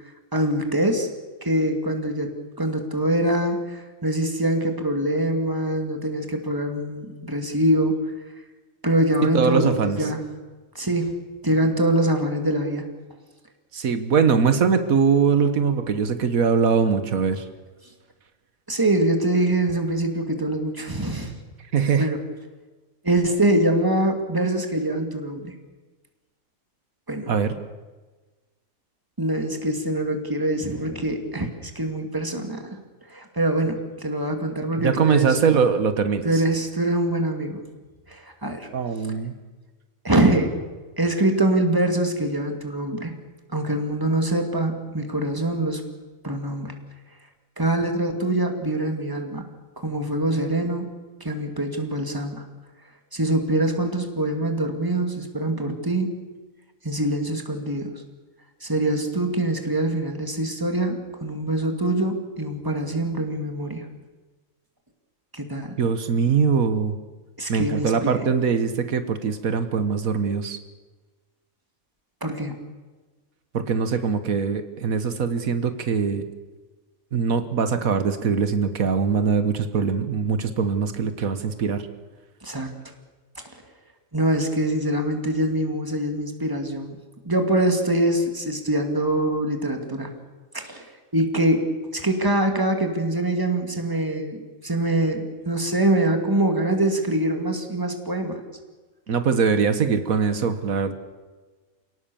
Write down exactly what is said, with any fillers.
adultez, que cuando ya, cuando todo era, no existían que problemas, no tenías que pagar un recibo, pero ya Y ahora todos los todo, afanes. ya, sí, llegan todos los afanes de la vida. Sí, bueno, muéstrame tú el último porque yo sé que yo he hablado mucho, a ver. Sí, yo te dije desde un principio que tú hablas mucho. Bueno, este se llama Versos que llevan tu nombre. Bueno, A ver. no es que este no lo quiero decir porque es que es muy personal. Pero bueno, te lo voy a contar porque Ya tú comenzaste, eres, lo, lo tú terminas. eres, tú eres un buen amigo. A ver, Oh. he escrito mil versos que llevan tu nombre. Aunque el mundo no sepa, mi corazón los pronombre. Cada letra tuya vibra en mi alma, como fuego sereno que a mi pecho embalsama. Si supieras cuántos poemas dormidos esperan por ti, en silencio escondidos, serías tú quien escribe al final de esta historia con un beso tuyo y un para siempre en mi memoria. ¿Qué tal? Dios mío. Es Me que me encantó la parte donde inspiré. dijiste que por ti esperan poemas dormidos. ¿Por qué? Porque no sé, como que en eso estás diciendo que no vas a acabar de escribirle, sino que aún van a haber muchos problemas, muchos poemas más que, le- que vas a inspirar. Exacto. No, es que sinceramente ella es mi musa, ella es mi inspiración. Yo por eso estoy es- estudiando literatura. Y que es que cada, cada que pienso en ella se me, se me, no sé, me da como ganas de escribir más y más poemas. No, pues deberías seguir con eso, la verdad.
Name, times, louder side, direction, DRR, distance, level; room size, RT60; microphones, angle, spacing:
voice 1, 0.3-1.1 1.4-2.3 2.6-8.0 8.8-10.2 10.7-12.8 18.7-21.3 22.0-22.2 23.0-25.5 27.1-27.3 29.2-32.8 33.1-35.4 36.2-37.6 38.1-38.7 40.0-40.5 41.0-43.1 43.5-45.8 46.2-46.7 47.6-49.4 49.8-50.9 51.2-52.4 53.1-56.2 56.8-57.9 58.6-63.8 65.3-65.8 67.4-68.3 72.2-72.5 82.4-82.7 84.1-87.0 87.3-90.1 90.5-98.4, right 1 dB, 15° right, 4 dB, 2.5 m, -24 dB
voice 2, 9.3-10.0 13.7-17.4 21.7-22.1 27.3-27.5 34.8-36.4 38.7-39.3 65.8-66.9 67.5-70.6 73.5-76.3 77.1-81.8 99.1-100.9, right 6 dB, 85° right, 10 dB, 1.7 m, -22 dB
28.0 x 18.0 x 7.1 m, 1.3 s
omnidirectional pair, 1.4 m